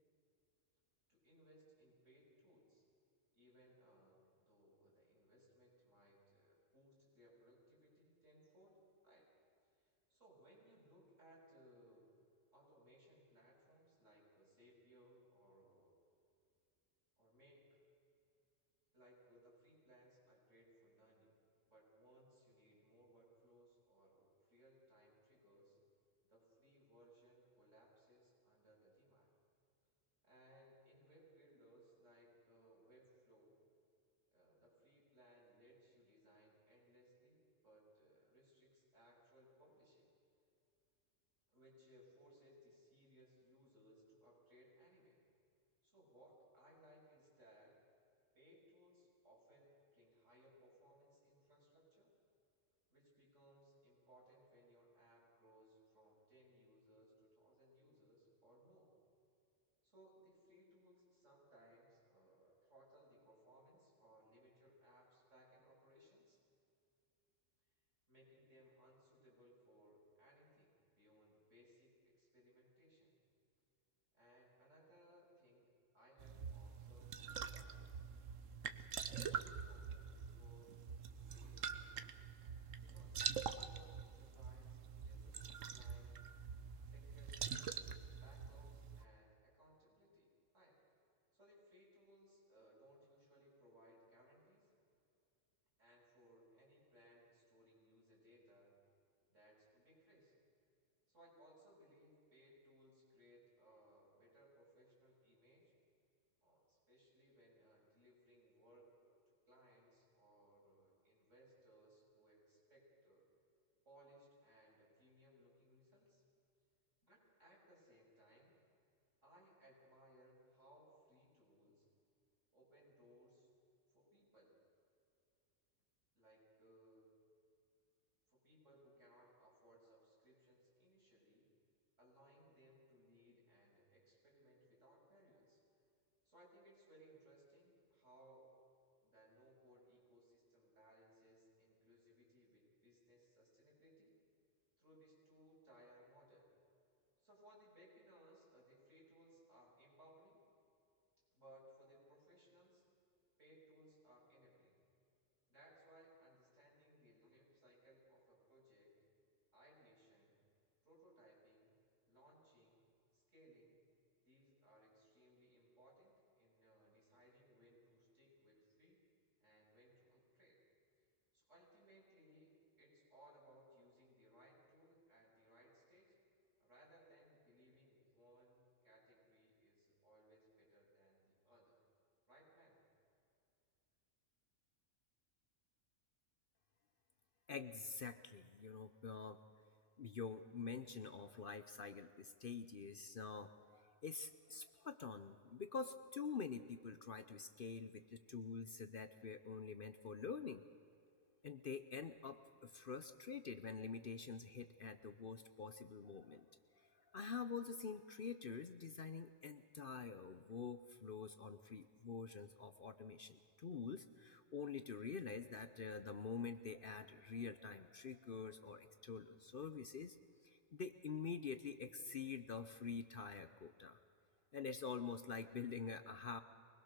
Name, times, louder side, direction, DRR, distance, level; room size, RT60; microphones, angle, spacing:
voice 1, 1.1-2.9 3.3-9.3 9.8-12.1 12.5-16.0 17.2-17.6 18.9-21.4 21.7-25.8 26.2-29.3 30.2-33.6 34.3-40.1 41.5-45.2 45.8-47.8 48.3-52.1 52.9-59.0 59.8-66.4 68.1-73.2 74.1-77.9 78.6-80.8 81.3-82.1 82.8-86.3 86.8-87.7 88.2-90.8 91.3-94.7 95.8-98.7 99.3-100.4 101.1-105.7 106.4-109.2 109.5-113.3 113.9-116.2 117.0-118.6 119.2-121.9 122.5-123.5 123.9-124.6 126.1-127.1 128.3-131.5 132.0-135.6 136.2-138.6 139.0-144.2 144.8-146.6 147.2-150.4 151.3-152.9 153.4-154.8 155.5-158.9 159.5-160.4 160.8-161.8 162.1-162.8 163.1-163.8 164.2-169.0 169.4-170.6 171.3-176.2 176.6-181.8 182.3-182.8, right 1 dB, 70° right, -4 dB, 7.0 m, -67 dB
sound 1, 76.2-89.0, right 7 dB, 90° right, 1.3 m, -46 dB
voice 2, 187.5-189.4 190.0-200.6 201.4-206.5 206.8-220.2 220.4-224.0 224.5-226.4, left 5 dB, 50° left, 11 dB, 0.9 m, -47 dB
24.0 x 20.5 x 6.7 m, 2.5 s
omnidirectional pair, 1.3 m